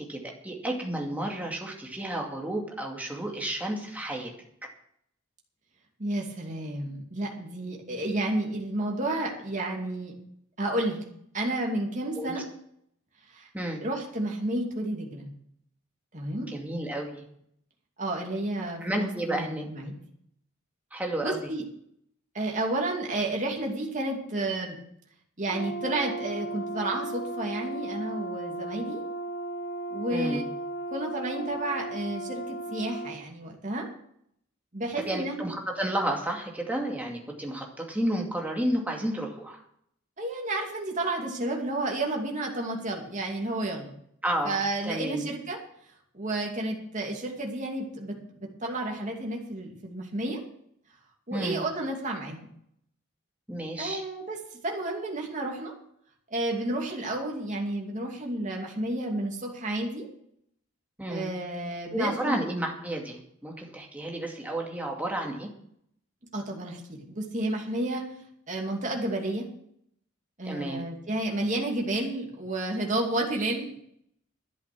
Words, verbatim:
كده، إيه أجمل مرّة شُفتِ فيها غروب أو شروق الشمس في حياتِك؟ يا سلام! لأ دي يعني الموضوع يعني هاقول لِك، أنا من كام قولي. سَنة إمم. رُحت محمية وادي دجلة، تمام؟ جميل أوي. آه، اللي هي في عملتِ إيه مصر بقى هنا هناك؟ المعادي. حلو أوي. بُصّي، آآ أولًا آآ الرحلة دي كانت يعني طلعت آآ كنت طالعاها صُدفة يعني أنا وزمايلي، إمم. وكُنّا طالعين تبع آآ شركة سياحة يعني وقتها، طَب بحيث يعني إن كنتم إحنا مخططين لها صح كده؟ يعني كنتم مخططين ومقررين إنكم عايزين تروحوها. آه، يعني عارفة أنتِ طلعة الشباب اللي هو يالّا بينا، طَب ما يالّا، يعني اللي هو يالّا. آه، فلقينا تمام. شركة، وكانت الشركة دي يعني بت بت بتطلّع رحلات هناك في ال في المحمية، وإيه إمم. قُلنا نطلع معاهم. ماشي. آآ بس، فالمهم إن إحنا رُحنا، آآ بنروح الأول يعني بنروح المحمية من الصبح عادي، إمم. آآ هي عبارة عن بندخل إيه المحمية دي؟ ممكن تحكيها لي بس الأول هي عبارة عن إيه؟ آه طبعًا هاحكي لِك، بُصّي هي محمية آآ منطقة جبلية، تمام. آآ فيها مليانة جبال وهضاب وتلال.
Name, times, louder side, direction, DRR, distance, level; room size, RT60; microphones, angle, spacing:
voice 1, 0.0-4.3 12.2-12.4 13.5-13.8 16.4-17.2 18.8-19.7 20.9-21.5 30.1-30.4 35.0-39.6 44.2-45.3 51.3-51.6 53.5-54.0 61.0-61.3 61.9-63.2 63.4-65.5 70.5-70.8, right 1 dB, 5° right, 0 dB, 2.3 m, -31 dB
voice 2, 6.0-10.1 10.6-11.1 11.3-12.4 13.3-13.5 13.8-15.3 16.1-16.5 18.0-19.9 21.2-21.6 22.3-24.8 25.4-29.0 29.9-30.4 30.9-33.9 34.7-35.5 40.2-43.9 44.4-45.6 46.1-48.1 48.6-50.4 51.3-52.4 53.8-54.4 54.6-55.7 56.3-60.1 61.1-62.4 66.3-68.1 68.5-69.5 70.4-73.7, right 1 dB, 35° right, 0 dB, 2.6 m, -31 dB
Brass instrument, 25.5-33.2, right 2 dB, 50° left, 1.1 m, -35 dB
12.0 x 10.5 x 6.1 m, 0.69 s
head